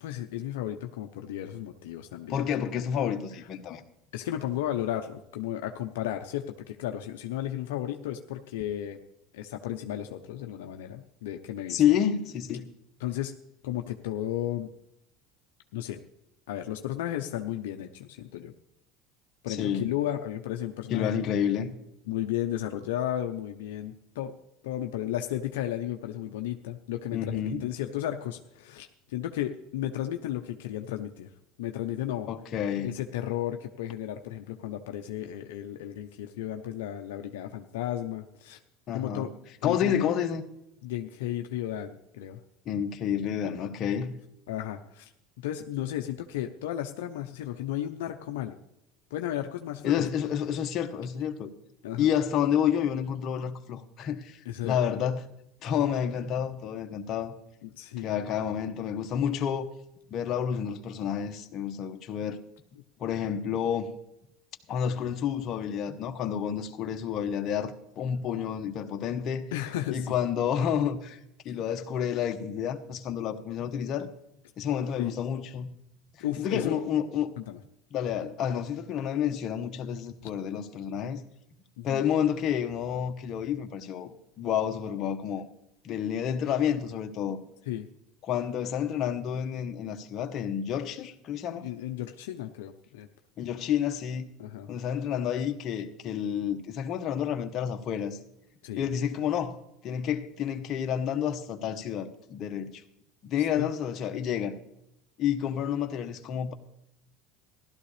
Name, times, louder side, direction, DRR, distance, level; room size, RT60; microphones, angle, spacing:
voice 1, 0.0-2.4 4.1-9.0 9.3-11.8 13.0-13.3 13.6-14.7 15.7-16.0 16.5-18.5 19.4-21.2 22.1-24.3 24.6-31.3 31.6-32.3 32.8-38.6 38.9-39.3 39.6-40.0 40.8-42.4 44.5-45.1 45.4-48.6 49.1-50.0 51.8-52.1 54.4-54.8 57.6-58.1 69.5-70.1 75.0-75.1 76.2-76.7 77.5-77.6 80.2-80.3 81.8-82.0 87.7-87.9 91.6-93.1 94.4-94.7 98.6-98.8 103.6-103.7, left 12 dB, 85° left, 5 dB, 0.7 m, -34 dB
voice 2, 2.3-3.8 11.7-12.7 19.5-19.9 20.9-21.7 27.1-27.6 32.3-32.9 38.9-39.3 39.6-40.4 42.6-44.2 49.8-51.5 52.0-55.3 55.6-57.3 58.0-59.7 60.1-62.4 63.0-63.9 64.7-69.5 69.9-71.2 71.4-74.1 74.6-75.7 76.4-77.3 77.9-81.2 81.8-85.5 85.8-87.4 88.2-91.7 93.4-94.3 94.7-98.2 98.8-99.6 99.8-102.8 103.2-104.5 105.2-106.5, left 9 dB, 45° left, 5 dB, 1.3 m, -29 dB
15.5 x 12.5 x 3.4 m, 0.82 s
supercardioid pair, 100°, 0 cm